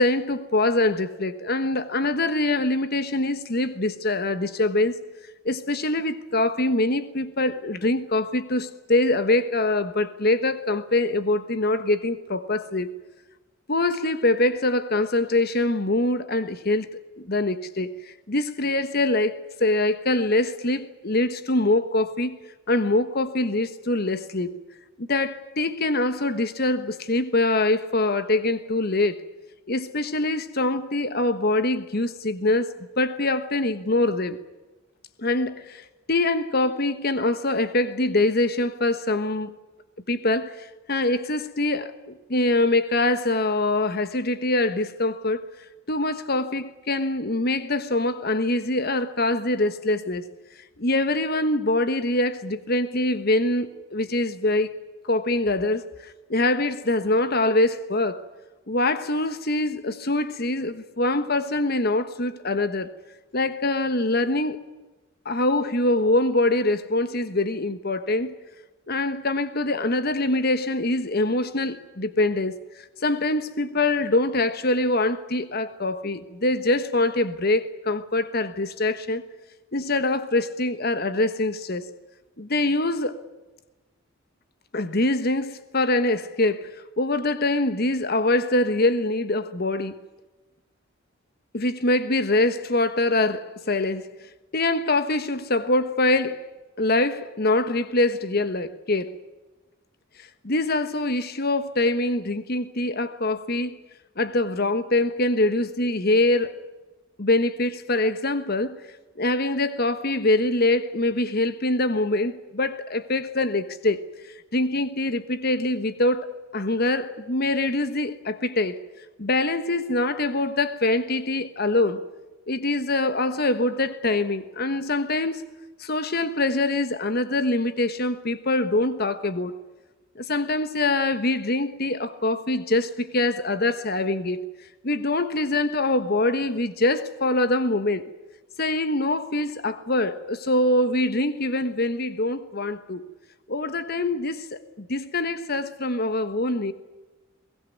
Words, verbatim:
time to pause and reflect. And another re- limitation is sleep distra- uh, disturbance, especially with coffee. Many people drink coffee to stay awake, uh, but later complain about the not getting proper sleep. Poor sleep affects our concentration, mood, and health the next day. This creates a like cycle: less sleep leads to more coffee, and more coffee leads to less sleep. That tea can also disturb sleep uh, if uh, taken too late. Especially strong tea, our body gives signals, but we often ignore them. And tea and coffee can also affect the digestion for some people. Uh, excess tea uh, may cause uh, acidity or discomfort. Too much coffee can make the stomach uneasy or cause the restlessness. Everyone body reacts differently when, which is by copying others habits does not always work. What suits is suits is one person may not suit another. Like uh, learning how your own body responds is very important. And coming to the another limitation is emotional dependence. Sometimes people don't actually want tea or coffee, they just want a break, comfort, or distraction. Instead of resting or addressing stress, they use these drinks for an escape. Over the time, these avoids the real need of body, which might be rest, water, or silence. Tea and coffee should support file life, not replace real life care. This also issue of timing. Drinking tea or coffee at the wrong time can reduce the hair benefits. For example, having the coffee very late may be help in the moment but affects the next day. Drinking tea repeatedly without hunger may reduce the appetite. Balance is not about the quantity alone. It is uh, also about the timing. And sometimes social pressure is another limitation people don't talk about. Sometimes uh, we drink tea or coffee just because others having it. We don't listen to our body, we just follow the moment. Saying no feels awkward, so we drink even when we don't want to. Over the time, this disconnects us from our own need.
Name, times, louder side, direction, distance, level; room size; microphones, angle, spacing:
voice 1, 0.0-5.0 5.4-12.9 13.7-16.9 17.2-22.3 22.7-24.6 25.0-29.2 29.7-34.4 35.2-39.5 40.1-45.4 45.9-50.3 50.8-54.7 55.0-58.2 58.7-62.9 63.3-64.6 65.2-68.3 68.9-72.5 73.0-79.2 79.7-81.9 82.4-83.2 84.7-90.0 91.5-94.1 94.5-96.5 96.8-99.2 100.4-103.7 104.2-106.6 107.2-108.8 109.2-114.0 114.5-118.8 119.2-122.0 122.5-129.5 130.1-134.4 134.8-138.0 138.6-143.0 143.5-146.7, left 2 dB, 50° left, 1.3 m, -24 dB
23.0 x 18.5 x 9.4 m
head